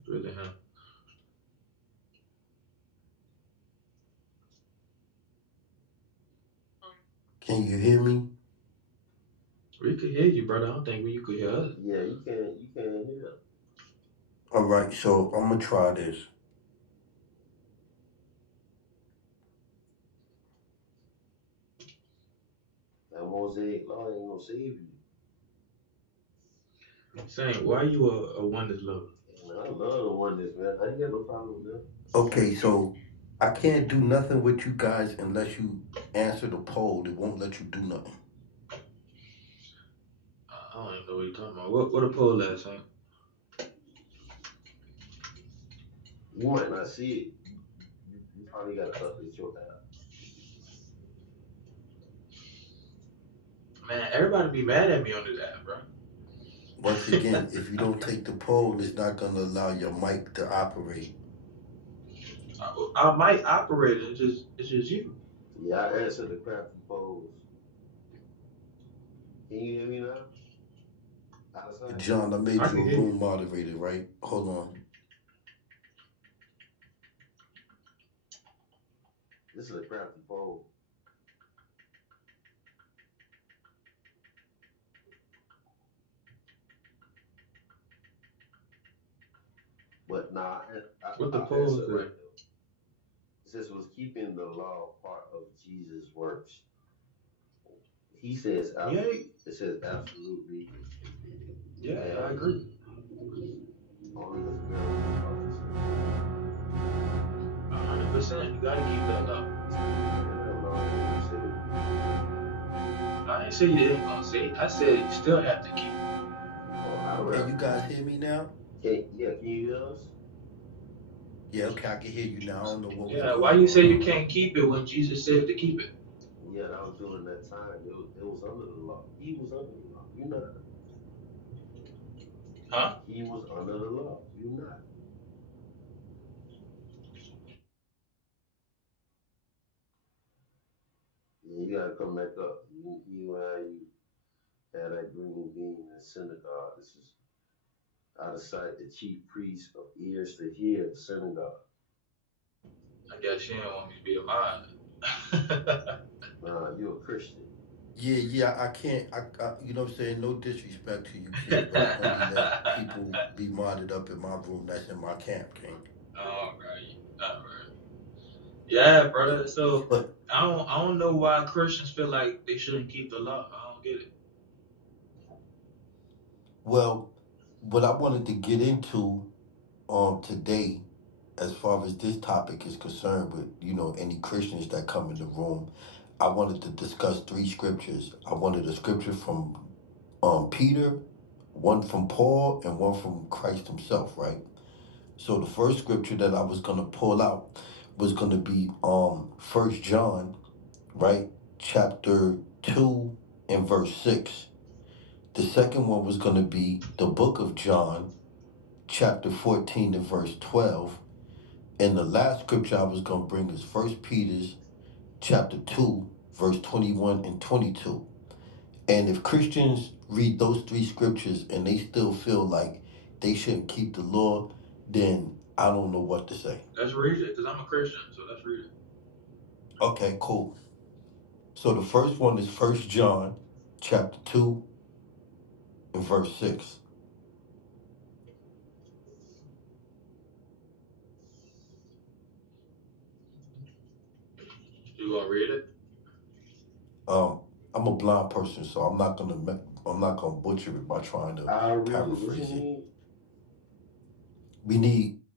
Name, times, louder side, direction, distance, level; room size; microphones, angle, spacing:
voice 1, 0.1-0.5 9.8-11.7 27.1-29.0 35.9-36.0 38.7-38.8 39.2-39.7 40.5-42.8 50.1-50.8 52.3-52.7 53.8-55.9 56.3-57.4 61.7-65.1 72.6-73.0 91.2-92.0 98.9-99.2 101.0-101.4 101.8-102.6 102.9-103.6 104.0-104.2 107.7-110.1 112.0-116.7 120.5-121.9 122.5-126.3 131.0-132.9 137.1-137.2 153.1-154.6 155.0-156.3 161.3-163.4 166.0-169.9 170.3-174.0 226.7-228.7 244.4-244.6 245.0-245.6, right 4 dB, 80° right, 1.0 m, -28 dB
voice 2, 7.4-8.2 14.5-16.3 32.1-32.9 33.4-35.8 36.1-38.2 56.8-61.1 71.9-74.7 117.3-118.5 121.5-124.0 158.0-162.4 162.8-165.8 169.9-170.0 176.6-177.0 177.6-179.2 179.9-180.8 181.4-189.7 190.2-191.0 191.5-194.4 195.2-200.3 200.9-201.2 201.6-202.4 202.6-203.1 203.5-204.4 205.3-208.1 208.9-211.0 211.8-214.5 215.2-216.0 216.4-218.0 218.9-222.7 223.2-224.4 224.9-225.3 225.6-226.6 229.8-230.5 231.6-233.3 233.8-234.6 235.9-236.8 247.1-247.3 247.7-251.5 251.9-252.6 254.6-255.1, left 4 dB, 75° left, 1.1 m, -27 dB
voice 3, 11.7-13.3 23.1-24.9 29.3-31.9 46.3-49.8 65.5-67.3 69.5-70.3 71.5-72.0 79.5-80.6 90.1-92.3 93.5-96.6 98.2-100.7 102.0-102.5 104.2-105.7 109.7-109.8 110.1-111.8 116.6-117.8 118.8-120.1 126.4-130.5 133.1-134.8 141.4-143.9 144.7-147.1 148.2-151.6 156.4-157.5 251.5-252.8, left 5 dB, 60° left, 0.7 m, -35 dB
sound 1, 104.3-117.9, right 3 dB, 60° right, 0.5 m, -32 dB
2.7 x 2.0 x 2.8 m
omnidirectional pair, 1.3 m